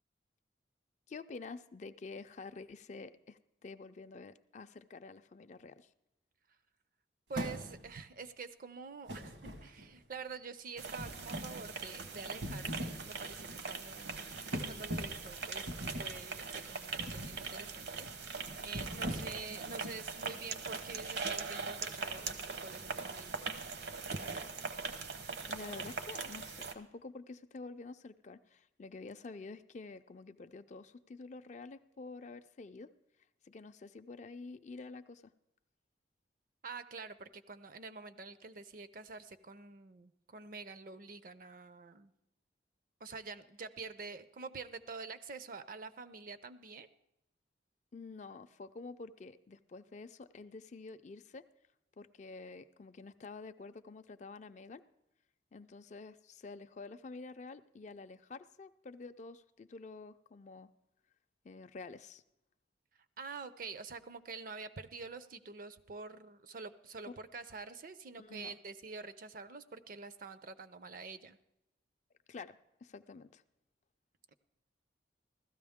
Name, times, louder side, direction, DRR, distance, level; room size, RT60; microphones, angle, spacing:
voice 1, 1.1-5.9 25.5-32.9 33.4-35.2 47.9-51.4 52.0-54.8 55.5-60.7 61.4-62.2 67.0-67.1 68.2-68.5 72.3-73.4, left 3 dB, 40° left, 10 dB, 0.4 m, -49 dB
voice 2, 7.3-9.3 9.6-23.3 36.6-42.1 43.0-46.9 63.2-71.4, right 4 dB, 50° right, 13 dB, 0.5 m, -47 dB
sound 1, 7.3-8.0 9.1-10.0 11.0-11.6 12.3-13.1 13.4-13.7 14.5-15.3 15.7-16.2 17.0-17.4 17.8-18.1 18.6-19.5, equal, 80° right, 1.6 m, -41 dB
sound 2, 10.8-26.7, right 4 dB, 65° right, 0.9 m, -41 dB
16.0 x 13.0 x 3.5 m, 0.86 s
head